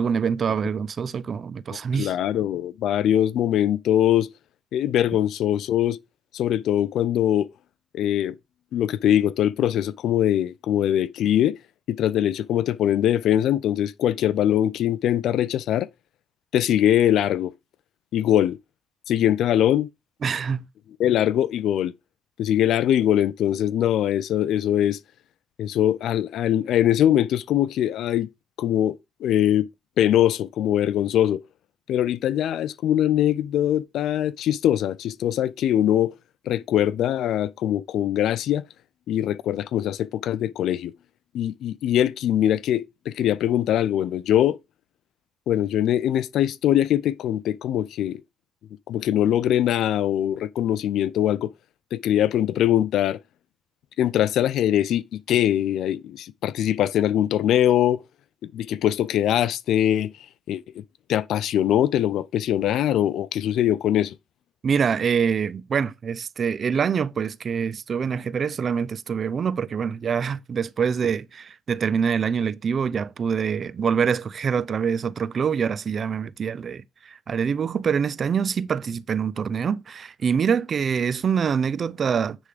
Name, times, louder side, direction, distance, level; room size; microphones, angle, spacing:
voice 1, 0.0-2.1 20.2-20.6 64.6-82.4, right 6 dB, 50° right, 0.6 m, -25 dB
voice 2, 1.7-4.3 4.7-6.0 6.3-7.5 7.9-8.4 8.7-11.6 11.9-15.9 16.5-17.5 18.1-18.6 19.1-19.9 21.0-21.9 22.4-25.0 25.6-28.3 28.6-29.7 30.0-31.4 31.9-36.1 36.5-38.6 39.1-40.9 41.3-44.6 45.5-48.2 48.9-51.5 51.9-53.2 54.0-58.0 58.5-60.1 60.5-60.6 61.1-64.1, left 11 dB, 80° left, 0.5 m, -22 dB
9.8 x 3.6 x 5.0 m
cardioid pair, 90°, 0 cm